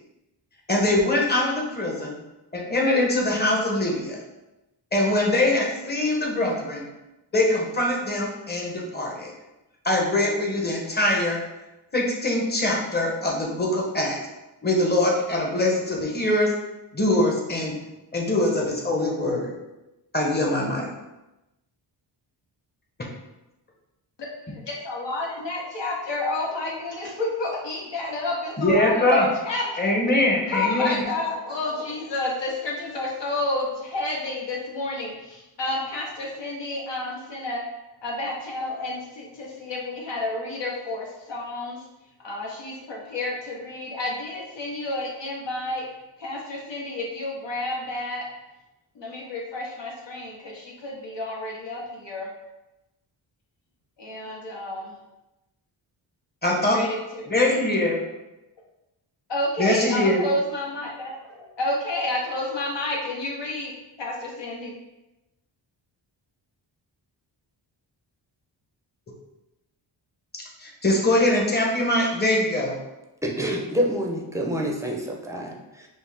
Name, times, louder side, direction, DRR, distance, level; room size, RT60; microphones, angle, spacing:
voice 1, 0.7-2.2 2.5-4.2 4.9-6.9 7.3-9.3 9.8-11.4 11.9-14.2 14.6-16.5 16.9-17.8 18.1-19.5 20.1-20.9 28.6-29.2 29.8-31.0 56.4-56.8 57.3-58.0 59.6-60.2 70.6-72.8, left 1 dB, 20° left, -2 dB, 0.9 m, -23 dB
voice 2, 24.6-29.9 30.5-37.6 38.0-41.8 42.2-45.8 46.2-48.2 48.9-52.3 54.0-54.9 56.5-57.6 59.3-63.7 64.0-64.8, left 2 dB, 70° left, -3 dB, 1.2 m, -30 dB
voice 3, 73.2-75.9, equal, 5° right, -1 dB, 0.6 m, -27 dB
5.3 x 2.1 x 3.4 m, 0.98 s
wide cardioid pair, 105°, 45 cm